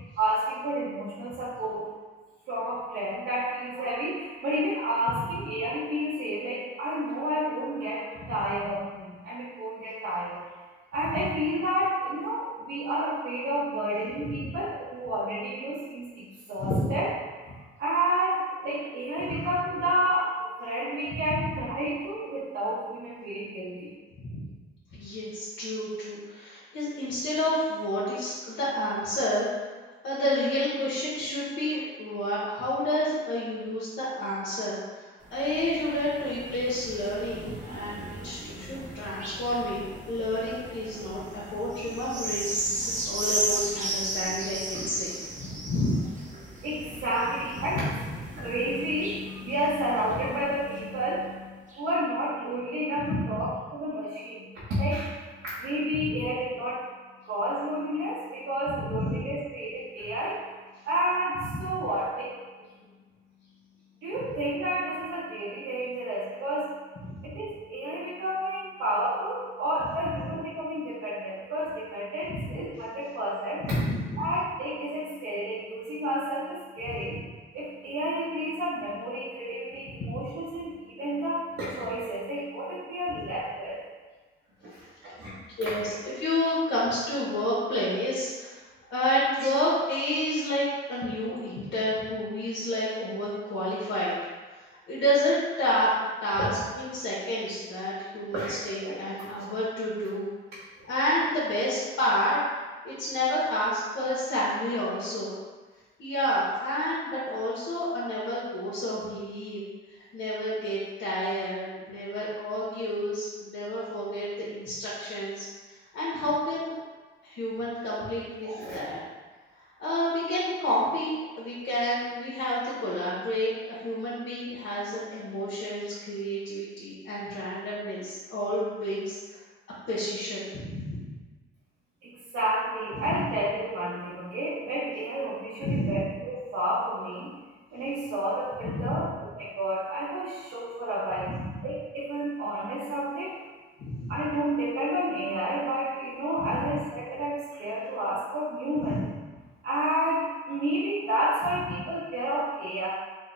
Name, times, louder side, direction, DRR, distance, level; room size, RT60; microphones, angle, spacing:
voice 1, 0.2-1.9 2.5-10.4 10.9-17.1 17.4-17.5 17.8-23.9 46.6-47.9 48.4-54.5 54.8-55.2 55.6-56.8 57.2-60.4 60.8-62.4 62.8-62.9 64.0-66.7 67.2-73.6 74.2-77.2 77.5-83.8 84.6-85.3 85.8-85.9 98.3-99.3 100.8-100.9 118.4-118.8 132.0-137.4 137.7-139.0 139.4-141.3 141.6-143.4 144.1-149.0 149.6-152.9, right 1 dB, 90° right, -11 dB, 1.0 m, -30 dB
voice 2, 24.9-29.5 30.0-39.8 40.1-46.0 53.1-53.4 56.0-56.3 58.7-59.2 67.1-67.2 70.0-70.1 72.3-72.5 73.6-74.3 76.9-77.1 80.0-80.1 85.6-85.9 86.2-88.6 88.9-94.2 94.9-95.9 96.2-100.3 100.9-105.3 106.0-109.6 110.1-116.7 117.2-119.0 119.8-121.1 121.4-129.2 129.9-131.0 132.9-133.2 135.6-136.0 138.6-139.0 141.3-141.5 143.8-144.1 148.9-149.0, left 1 dB, 70° left, -8 dB, 0.9 m, -30 dB
sound 1, 35.2-51.1 51.7-51.8, right 1 dB, 40° right, 0.8 m, -36 dB
3.6 x 2.1 x 3.9 m, 1.3 s
cardioid pair, 90°, 20 cm